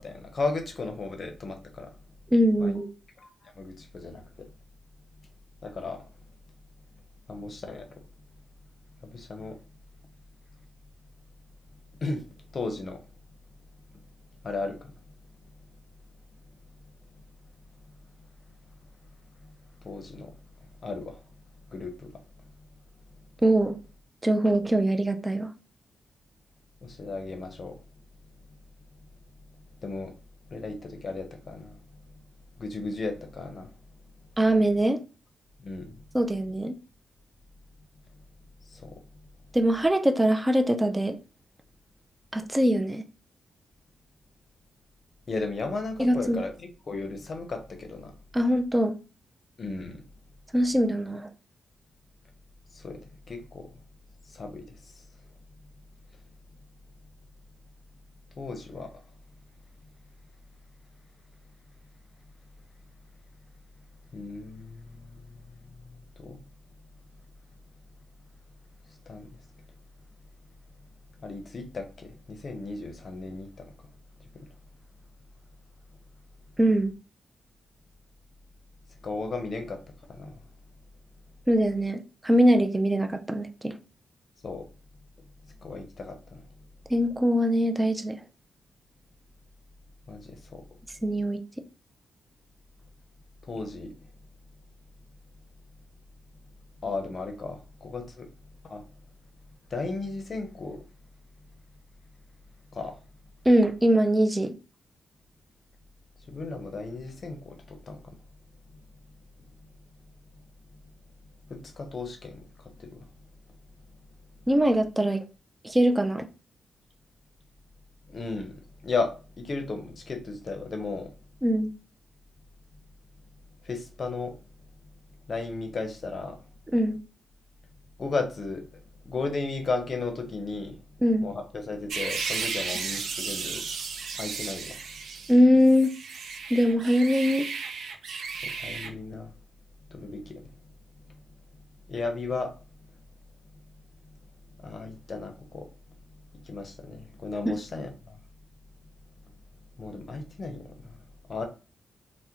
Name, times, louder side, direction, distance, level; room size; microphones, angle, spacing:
voice 1, 0.0-1.9 2.6-2.7 3.2-3.3 3.6-4.5 5.6-6.0 7.3-7.9 9.0-9.6 12.0-12.2 12.5-13.0 14.4-14.9 19.8-20.3 20.8-21.2 21.7-22.1 26.8-27.8 29.8-30.1 30.5-31.8 32.6-33.7 35.6-36.0 38.7-39.0 45.3-48.1 49.6-50.0 52.7-53.0 53.3-53.7 54.3-54.7 58.4-58.9 64.1-65.5 66.2-66.4 69.1-69.3 71.2-73.7 79.0-79.8 80.1-80.3 84.4-84.7 85.6-86.4 90.1-90.6 93.5-93.9 96.8-98.3 98.7-98.8 99.7-100.8 102.7-103.0 106.3-108.0 111.5-112.5 112.8-113.0 118.1-121.1 123.7-124.4 125.3-126.4 128.0-128.7 129.0-130.8 131.2-133.7 134.2-134.8 138.4-139.3 139.9-140.4 141.9-142.5 144.6-145.7 146.5-148.2 149.8-151.0 151.3-151.5, left 3 dB, 40° left, 0.6 m, -35 dB
voice 2, 2.3-2.9 23.4-23.8 24.2-25.5 34.4-35.0 36.1-36.8 39.5-41.2 42.3-43.0 46.0-46.4 48.3-49.0 50.5-51.3 76.6-76.9 81.5-83.8 86.9-88.2 91.0-91.4 103.5-104.5 114.5-115.2 115.6-116.2 121.4-121.7 126.7-127.0 131.0-131.3 135.3-135.9 136.5-137.5 147.5-147.6, equal, 10° right, 0.4 m, -22 dB
sound 1, 131.9-135.4 135.7-138.9, right 5 dB, 75° right, 0.5 m, -34 dB
2.9 x 2.1 x 3.6 m
wide cardioid pair, 135°, 0 cm